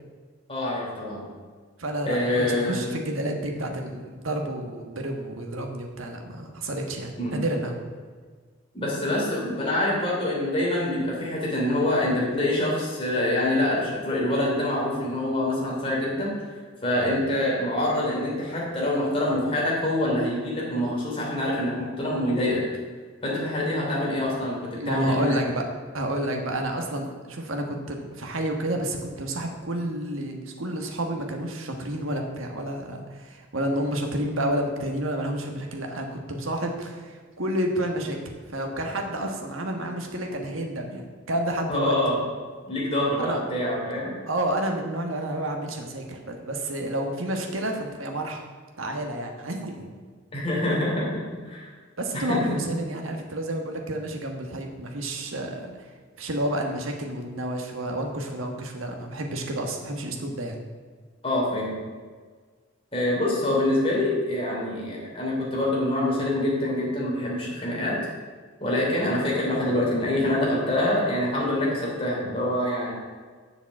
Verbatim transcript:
اه عارف طبعا. فانا لا، ما كنتش بخش في آه... الجدالات دي بتاعت الضرب والضرب ويضربني وبتاع، لا ما حصلتش يعني، مم. نادرا قوي. بس بس انا عارف برضو ان دايما بيبقى في حته ان هو انت بتلاقي شخص، آه، يعني لا ش- الولد ده معروف ان هو مثلا صايع جدا، فانت معرض ان انت حتى لو محترم وفي حالك هو اللي هيجي لك مخصوص عشان عارف انك محترم ويضايقك. فانت في الحاله دي هتعمل ايه اصلا؟ كنت ما هو بتعمل ايه هقول لك هناك؟ بقى هقول لك بقى انا اصلا شوف، انا كنت في حي وكده، بس كنت مصاحب كل كل اصحابي، ما كانوش شاطرين ولا بتاع، ولا ولا ان هم شاطرين بقى ولا مجتهدين ولا ما لهمش في مشاكل، لا انا كنت مصاحب كل بتوع المشاكل. فلو كان حد اصلا عمل معاه مشكله كان هيندم يعني، الكلام ده لحد دلوقتي. اه ليك ظهر بقى انا بتاع فاهم. اه انا من النوع اللي انا ما بعملش مشاكل، ب- بس لو في مشكله فتبقى مرحب، تعالى يعني عادي. بس طول عمري مسالم يعني، عارف انت، لو زي ما بقول لك كده ماشي جنب الحيط، مفيش مفيش اللي هو بقى المشاكل وتناوش و- وانكش وده وانكش وده، انا ما بحبش كده اصلا، ما بحبش الاسلوب ده يعني. اه فاهم. آه، بص هو بالنسبة لي يعني أنا كنت برضو من النوع المسالم جدا جدا، ما بحبش الخناقات. ولكن أنا فاكر لحد دلوقتي إن أي خناقة دخلتها يعني الحمد لله كسبتها، اللي هو يعني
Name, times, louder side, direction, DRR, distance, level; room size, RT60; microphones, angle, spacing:
voice 1, 0.5-1.3 2.0-2.9 7.2-7.4 8.7-16.3 16.8-22.7 23.2-25.4 41.7-42.2 42.7-44.1 50.3-51.7 52.1-52.6 61.2-61.8 62.9-68.0 68.6-72.9, left 1 dB, 30° left, -5 dB, 3.0 m, -25 dB
voice 2, 1.8-7.7 24.8-25.6 25.9-38.2 38.5-41.0 41.3-41.9 43.2-43.4 44.3-48.4 48.8-49.9 52.0-55.7 56.2-60.6, right 1 dB, 85° right, 3 dB, 1.4 m, -30 dB
7.4 x 6.8 x 7.3 m, 1.5 s
head